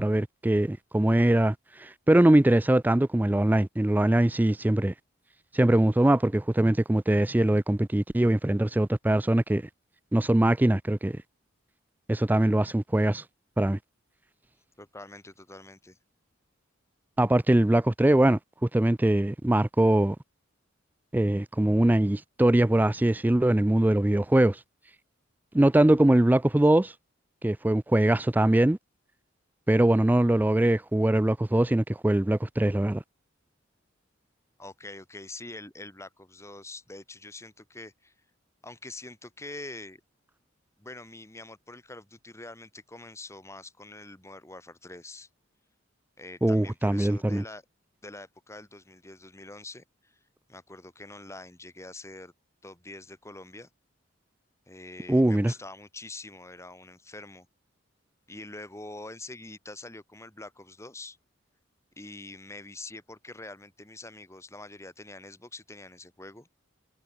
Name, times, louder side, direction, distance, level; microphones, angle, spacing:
voice 1, 0.0-4.9 5.5-9.6 10.1-11.2 12.1-13.2 13.6-13.8 17.2-18.4 18.7-20.2 21.1-24.6 25.5-26.9 27.4-28.8 29.7-33.0 46.4-47.4 55.1-55.5, right 1 dB, 10° right, 0.4 m, -22 dB
voice 2, 14.8-16.0 34.6-38.1 38.6-40.0 40.8-45.3 46.2-47.6 48.0-50.2 50.5-52.3 52.6-53.7 54.7-57.5 58.3-61.2 62.0-66.5, left 2 dB, 15° left, 2.5 m, -45 dB
head